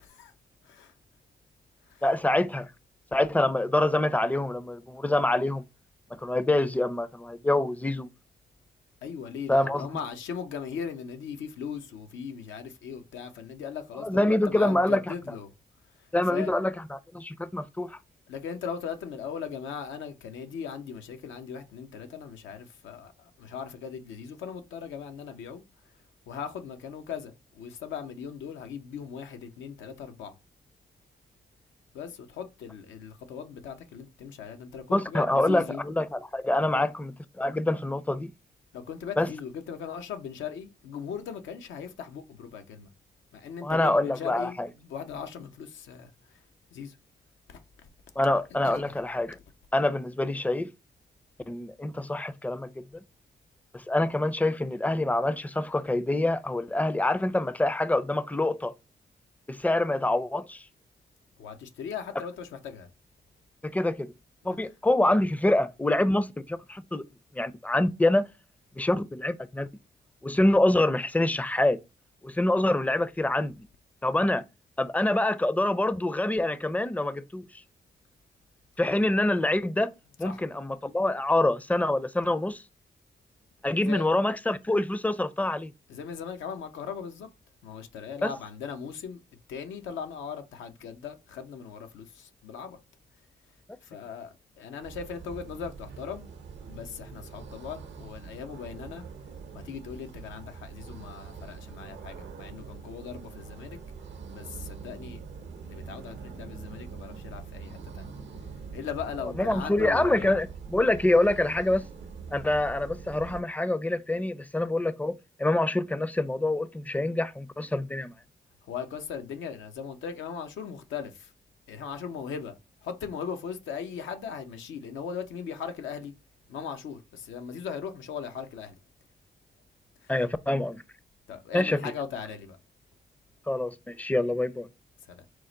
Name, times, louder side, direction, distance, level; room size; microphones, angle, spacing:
voice 1, 0.0-0.3 0.6-0.9 1.9-2.1 9.0-15.5 16.2-16.5 18.3-25.6 26.3-30.4 31.9-35.8 36.6-36.9 38.7-42.9 43.3-46.4 46.7-47.0 47.5-47.6 48.6-48.9 61.4-62.9 64.5-64.6 79.0-79.1 80.2-80.4 83.8-84.1 85.9-87.3 87.6-89.2 89.5-92.8 93.8-96.3 96.7-99.1 99.5-103.8 104.3-105.2 105.6-108.1 108.7-110.4 118.7-121.3 121.7-122.6 122.8-126.1 126.5-128.8 130.0-130.1 131.3-132.6 135.0-135.2, left 7 dB, 90° left, 0.6 m, -39 dB
voice 2, 2.0-2.7 3.1-5.6 6.1-8.1 9.5-9.9 14.0-15.1 16.1-18.0 34.9-38.3 39.2-39.3 43.6-44.7 48.2-49.4 49.7-50.7 51.5-53.0 53.7-58.7 59.5-60.6 63.6-64.1 64.4-67.0 67.3-68.3 68.8-69.7 70.2-71.8 72.2-73.6 74.0-74.4 74.8-77.5 78.8-79.9 80.2-82.6 83.6-85.7 88.2-88.3 109.4-111.8 112.3-118.1 130.1-130.8 131.5-131.8 133.5-134.7, left 1 dB, 10° left, 0.4 m, -26 dB
sound 1, 94.8-113.4, right 5 dB, 75° right, 0.7 m, -43 dB
4.6 x 2.1 x 3.8 m
supercardioid pair, 50°, 19 cm